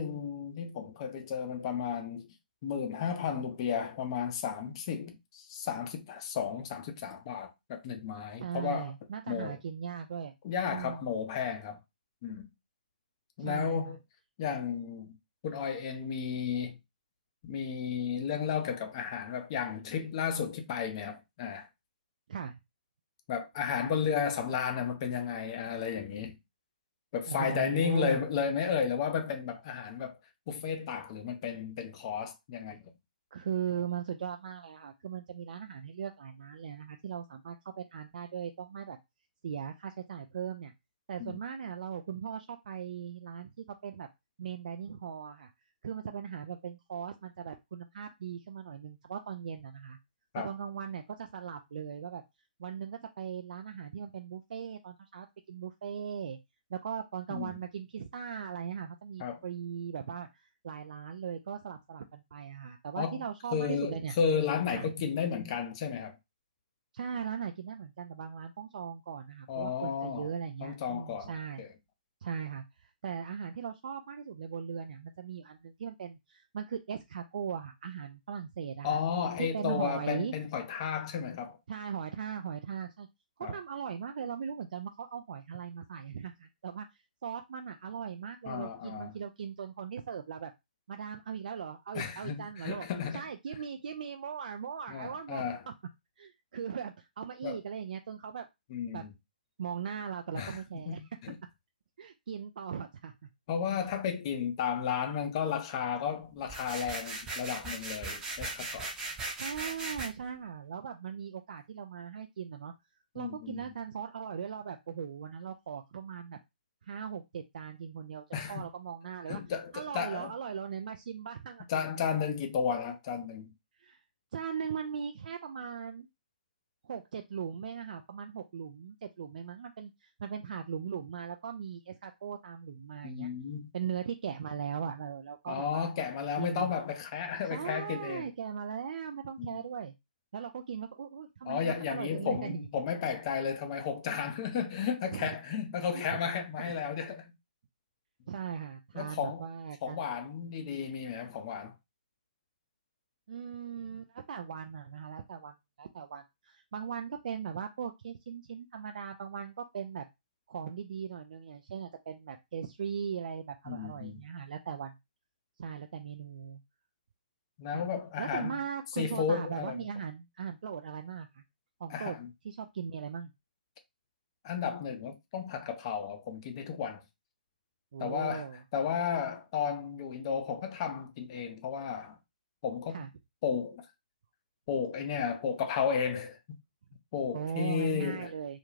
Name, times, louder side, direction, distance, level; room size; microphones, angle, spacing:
voice 1, 0.0-2.3 2.6-8.9 9.3-9.6 10.4-11.8 12.2-12.5 13.4-14.0 14.4-15.2 15.4-16.8 17.4-21.7 23.3-26.4 27.1-30.2 30.5-32.8 41.2-41.4 50.3-50.5 57.3-57.5 59.2-59.4 63.0-63.2 63.5-66.1 69.5-70.3 70.6-71.3 71.6-71.7 78.8-81.6 83.4-83.5 88.5-89.1 91.9-93.2 94.9-95.6 97.4-97.6 98.7-99.1 100.3-100.6 100.9-101.4 103.5-108.9 113.2-113.6 118.3-118.6 119.3-120.3 121.7-123.5 133.0-133.7 135.5-138.3 139.4-139.6 141.5-147.3 148.9-149.5 149.8-151.7 163.7-164.2 167.6-168.6 169.0-169.8 171.9-172.3 174.4-177.0 178.0-178.5 178.7-182.2 182.6-183.0 183.4-183.8 184.7-186.6 187.1-188.3, left 7 dB, 35° left, 0.6 m, -33 dB
voice 2, 8.4-10.3 10.7-11.1 13.4-13.9 22.3-22.6 27.3-28.2 33.3-39.0 39.4-40.7 41.1-44.1 44.4-45.5 45.8-50.0 50.4-52.2 52.6-56.4 56.7-64.2 64.7-64.9 66.9-71.6 72.2-79.0 79.5-80.3 81.7-83.1 83.4-86.9 87.2-90.5 90.9-92.9 93.1-95.7 96.2-98.5 98.9-99.0 99.6-101.0 102.0-103.1 109.4-112.7 113.1-116.4 116.8-119.4 119.7-121.6 123.8-124.0 124.3-126.1 126.8-133.3 133.7-135.9 136.4-136.7 137.5-139.9 140.3-142.6 145.1-145.3 145.9-146.0 146.6-146.7 148.3-150.1 153.3-160.1 160.5-164.9 165.6-166.6 167.7-167.9 168.2-171.4 171.8-172.2 172.4-173.3 177.9-178.6 182.9-183.1 187.3-188.6, right 7 dB, 60° right, 0.3 m, -39 dB
sound 1, 106.5-110.1, right 3 dB, 15° right, 0.7 m, -38 dB
2.4 x 2.3 x 3.1 m
figure-of-eight pair, 135°, 5 cm